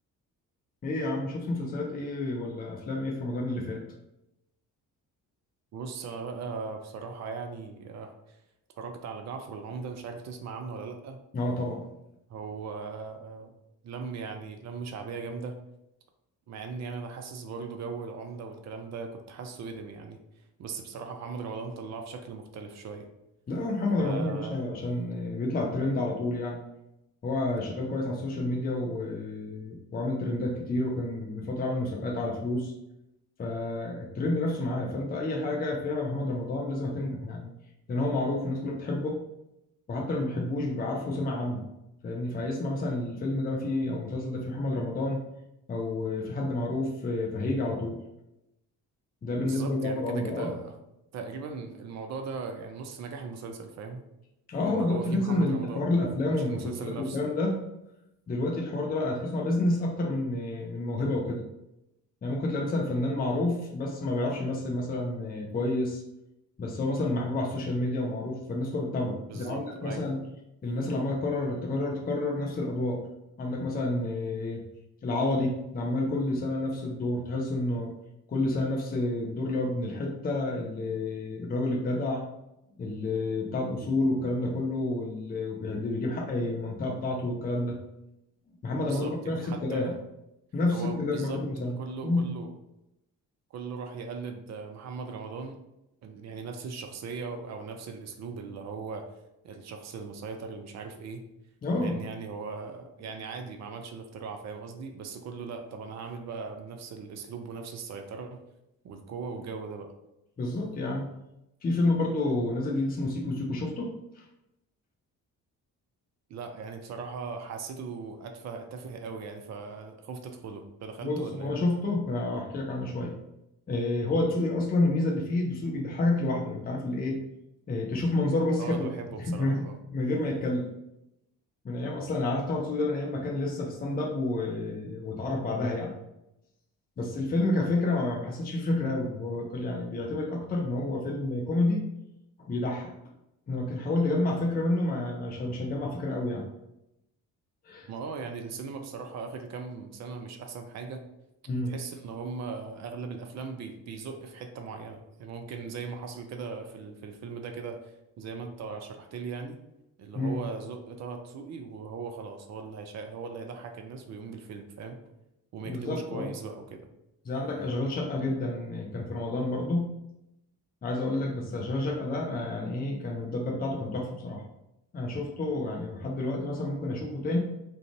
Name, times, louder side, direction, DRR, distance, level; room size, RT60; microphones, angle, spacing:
voice 1, 0.8-3.8 11.3-11.8 23.5-26.6 27.2-32.7 33.4-37.5 37.9-39.2 39.9-41.7 42.0-45.2 45.7-48.0 49.2-50.6 54.5-57.6 58.3-61.4 62.2-66.0 66.6-70.2 70.6-73.0 73.4-74.6 75.0-77.9 78.3-82.3 82.8-87.8 88.6-89.9 90.5-91.8 92.0-92.3 101.6-102.0 110.4-111.1 111.6-114.2 121.0-123.1 123.7-127.2 127.7-128.9 129.2-130.7 131.6-136.0 137.0-141.8 142.4-142.9 143.5-146.5 147.7-147.9 151.5-151.8 160.1-160.4 165.6-166.3 167.2-169.9 170.8-174.4 174.9-177.4, left 2 dB, 20° left, 0 dB, 0.5 m, -29 dB
voice 2, 5.7-8.4 8.8-11.2 12.3-13.5 13.8-15.6 16.5-20.2 20.6-23.1 24.0-24.6 49.4-50.7 51.1-54.0 54.6-55.8 56.3-57.3 69.3-70.1 88.8-90.0 90.7-91.4 91.8-92.5 93.5-95.6 96.0-99.1 99.4-101.2 101.8-108.4 108.8-109.9 116.3-121.5 128.6-129.8 147.9-151.0 151.7-157.8 158.2-159.6 160.0-165.0 165.5-166.9, right 5 dB, 35° right, 5 dB, 0.4 m, -39 dB
2.4 x 2.2 x 2.8 m, 0.87 s
figure-of-eight pair, 40°, 49 cm